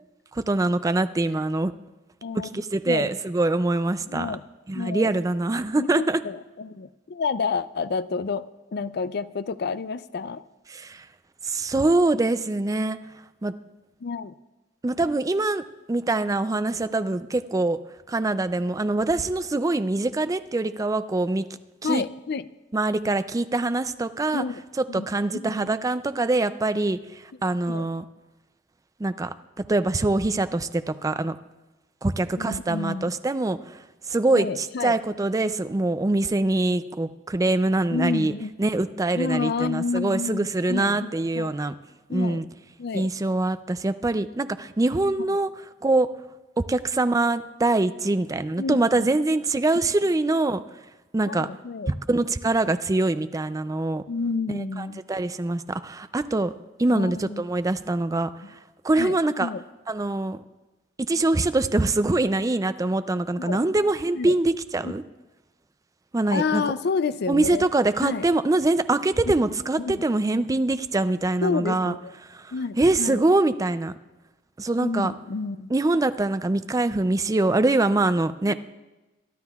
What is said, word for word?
ことなのかなって今あのお聞きしててすごい思いました。いや、リアルだな。カナダだとど、なんかギャップとかありました？はそうですね。ま、い。まあ、多分今みたいなお話は多分結構カナダでもあの私のすごい身近でってよりかはこう見きはい。はい。周りから聞いた話とかうん。ちょっと感じた肌感とかでやっぱりあうん。のなんか例えば消費者としてとかあの顧客カスうん。タマーとしてもすごはい。いちっちゃいはい。ことですもうお店にこうクレームなんなり、うん。ね、訴えるなりっていうのはすごいすぐするうん。なっていうはい。ような、うはい。ん、はい。印象はあったしやっぱりなんか日本のこうお客様第一みたいなのとまた全然違う種類のなんはい。かはい。客の力が強いみたいなのうを、ね、感ん。じたりしました。あ、あと今のでちょっと思い出したのがこれはい。もなんか、はい。あの、一消費者としてはすごいな、いいなって思ったのが、なんか何でも返はい。品できちゃう。まあ、ない、なんか、ああ、そうですおよね。店とかで買っはい。ても、まあ、全然開けてても使ってても返品できちゃうみたいなそうですよね。のが、はい。えー、すはい。ごいみたいな。そう、なんうん。か、うん。日本だったらなんか未開封未使用、あるいはまああのね、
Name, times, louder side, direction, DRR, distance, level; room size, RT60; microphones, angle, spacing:
voice 1, 0.3-1.7 2.5-4.4 4.7-6.2 10.7-11.0 11.4-13.0 13.4-13.5 14.8-17.8 18.1-21.5 21.8-22.0 22.7-24.4 24.9-27.0 27.4-28.1 29.0-29.3 29.7-31.4 32.0-33.6 34.1-38.3 38.6-41.7 42.1-42.4 42.9-45.5 45.8-46.1 46.6-50.6 51.1-51.5 51.9-54.0 54.5-56.5 56.8-58.3 58.8-59.5 59.9-60.4 61.1-65.0 66.1-66.6 67.3-72.0 72.3-73.9 74.6-75.1 75.7-78.5, right 2 dB, 20° right, 12 dB, 0.4 m, -24 dB
voice 2, 2.2-3.1 4.1-4.4 4.7-5.1 5.8-8.4 8.7-10.4 14.0-14.3 21.8-22.5 24.3-24.6 24.9-25.1 25.3-25.7 27.7-27.9 32.3-33.1 34.3-35.0 37.9-38.5 39.1-41.5 42.1-42.4 42.8-43.1 45.2-45.3 48.6-49.1 51.3-51.9 54.1-55.0 56.9-57.4 58.4-58.5 59.0-59.6 63.4-63.6 64.1-64.3 64.8-64.9 66.3-67.6 68.0-68.2 69.3-69.4 69.8-70.0 71.4-72.1 72.5-73.2 74.8-75.7 78.5-78.6, left 4 dB, 60° left, 14 dB, 0.4 m, -29 dB
22.5 x 12.0 x 2.4 m, 1.1 s
head